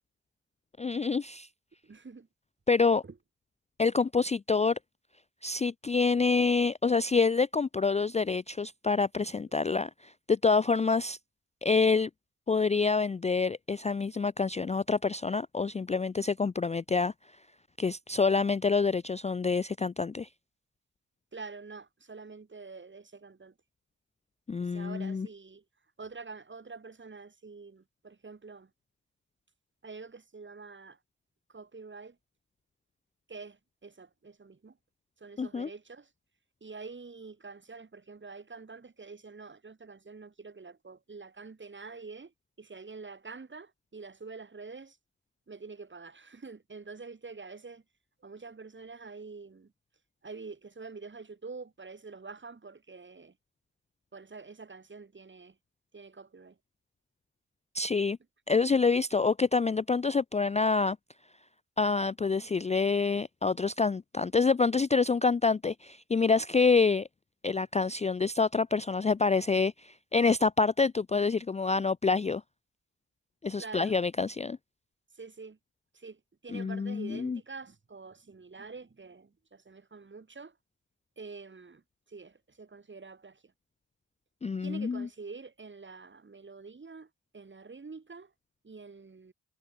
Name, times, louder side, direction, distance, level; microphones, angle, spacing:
voice 1, 0.8-1.5 2.7-3.0 3.8-4.8 5.4-11.2 11.6-12.1 12.5-17.1 17.8-20.3 24.5-25.3 35.4-35.7 57.7-58.2 58.5-61.0 61.8-67.1 67.4-72.4 73.4-74.6 76.5-77.4 84.4-85.1, left 4 dB, 20° left, 0.4 m, -27 dB
voice 2, 1.8-2.3 3.0-3.2 9.2-9.3 21.3-23.5 24.6-25.6 26.0-28.7 29.8-31.0 31.5-32.2 33.3-34.8 35.2-36.1 36.6-45.0 45.5-47.8 48.2-49.7 50.2-53.4 54.1-55.6 55.9-56.6 73.6-74.0 75.1-75.6 75.9-80.6 81.2-81.8 82.1-83.5 84.6-88.3 88.6-89.3, right 4 dB, 35° right, 1.7 m, -46 dB
cardioid pair, 55°, 33 cm